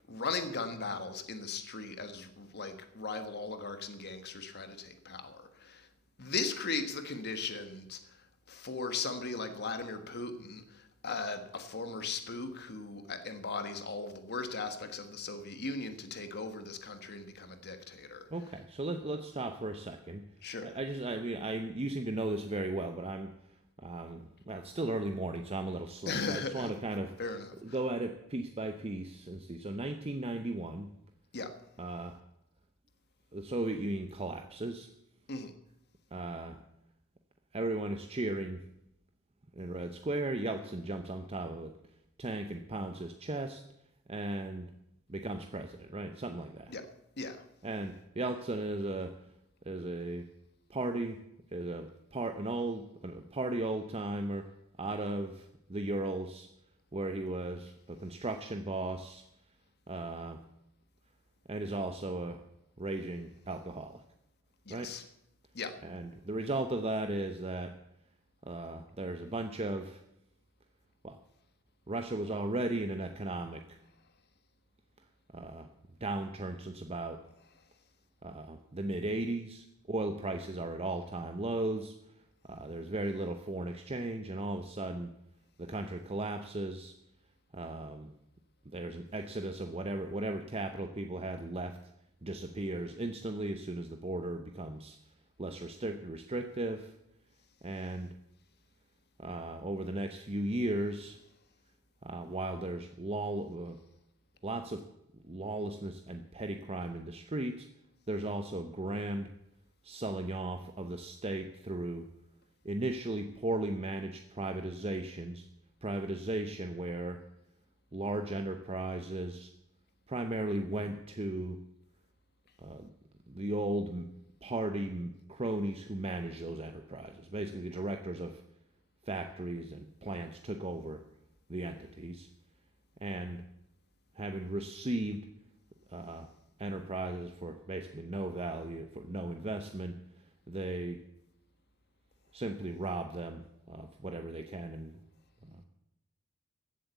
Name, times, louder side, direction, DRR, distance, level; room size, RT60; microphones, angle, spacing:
voice 1, 0.1-5.9 6.2-18.2 20.4-20.8 26.1-26.7 27.2-27.7 31.3-31.5 35.3-35.5 46.7-46.9 47.2-47.4 64.6-65.0 65.5-65.7, left 4 dB, 45° left, 9 dB, 1.5 m, -38 dB
voice 2, 18.3-20.2 20.6-27.1 27.6-30.9 31.8-32.2 33.3-34.9 36.1-36.6 37.5-38.6 39.6-41.7 42.2-43.6 44.1-44.7 45.1-46.7 47.6-49.1 49.6-50.3 50.7-51.2 51.5-54.5 54.8-56.5 56.9-59.2 59.9-60.4 61.5-62.4 62.8-64.0 64.7-64.9 65.8-67.8 68.4-70.0 71.0-71.2 71.9-73.8 75.0-75.1 75.3-77.2 78.2-85.1 85.6-86.9 87.5-88.1 88.6-91.8 92.2-95.0 95.4-96.9 97.6-98.1 99.2-101.2 102.0-103.8 104.4-104.8 105.3-107.7 108.1-109.3 109.8-112.1 112.6-115.5 115.8-117.2 117.9-119.5 120.1-121.6 122.6-122.9 123.3-124.1 124.4-128.4 129.0-131.0 131.5-132.3 133.0-133.5 134.1-135.3 135.9-136.3 136.6-141.0 142.3-145.0 145.4-145.6, right 2 dB, 25° right, 7 dB, 0.7 m, -36 dB
15.5 x 7.6 x 8.2 m, 0.82 s
head